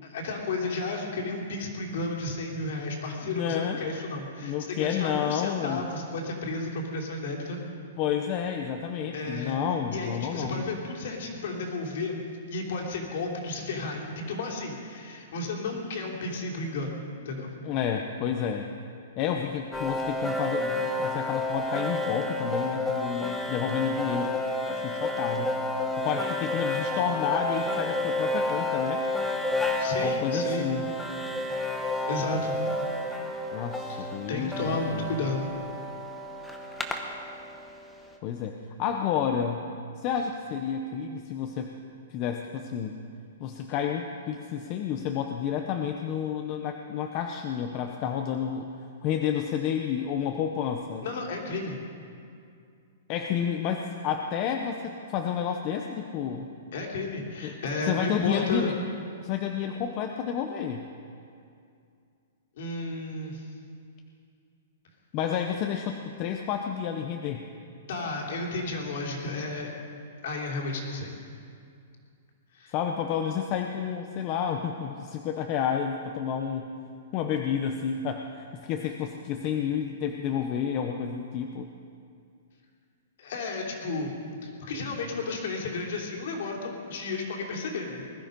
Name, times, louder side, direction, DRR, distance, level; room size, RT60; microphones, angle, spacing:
voice 1, 0.0-7.6 9.1-9.6 9.9-12.1 12.5-17.5 29.8-30.7 32.1-32.6 33.9-35.5 51.0-51.8 56.7-58.7 62.6-63.5 67.9-69.7 70.2-71.1 72.5-72.7 83.2-84.1 84.4-88.0, left 3 dB, 55° left, -1 dB, 3.3 m, -33 dB
voice 2, 3.2-3.8 4.4-5.9 8.0-10.7 17.6-18.7 19.2-24.4 24.7-25.6 25.9-29.0 30.0-30.9 33.5-35.3 38.2-39.7 40.0-41.7 42.1-42.9 43.4-48.7 49.0-51.0 53.1-56.5 57.4-57.6 57.8-58.7 59.2-60.9 65.1-67.4 72.7-76.7 77.1-81.7, left 8 dB, 30° left, 4 dB, 0.8 m, -30 dB
sound 1, 19.7-37.7, left 1 dB, 5° left, 1.0 m, -30 dB
20.0 x 13.0 x 5.3 m, 2.4 s
hypercardioid pair, 170°, 0 cm